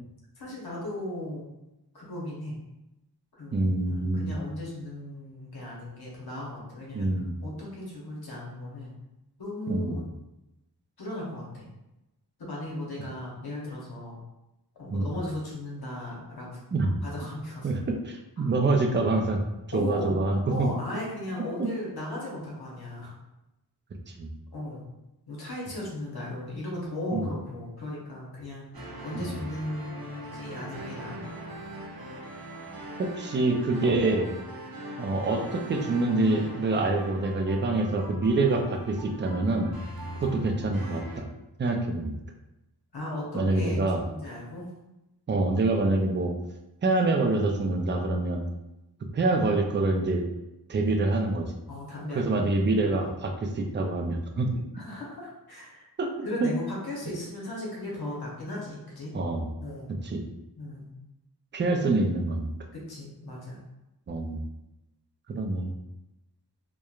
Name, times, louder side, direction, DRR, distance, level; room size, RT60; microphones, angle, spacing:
voice 1, 0.4-1.5 1.9-2.6 3.3-8.9 9.4-10.0 11.0-11.7 12.4-14.2 14.8-16.6 17.0-17.7 18.4-18.5 19.7-20.2 20.5-23.1 24.5-24.9 25.3-28.7 29.0-31.6 42.9-44.7 51.7-53.0 54.7-55.9 56.2-59.1 59.6-59.9 60.6-60.9 62.7-63.6, left 1 dB, 70° left, -4 dB, 0.9 m, -37 dB
voice 2, 3.5-4.3 6.9-7.3 9.7-9.9 14.9-15.1 16.7-16.9 17.6-19.4 19.7-20.7 21.6-21.7 24.1-24.3 27.1-27.2 29.1-29.4 33.0-34.3 35.0-39.7 40.2-41.2 41.6-42.1 43.3-44.0 45.3-46.3 46.8-48.4 49.1-50.2 50.7-51.5 52.1-54.6 56.0-56.1 56.4-56.5 59.1-59.4 60.0-60.2 61.5-62.5 64.1-64.4 65.3-65.7, right 2 dB, 30° right, 3 dB, 0.4 m, -26 dB
sound 1, 28.7-41.2, right 1 dB, 65° right, 0.8 m, -41 dB
2.8 x 2.2 x 2.3 m, 0.94 s
wide cardioid pair, 75°, 39 cm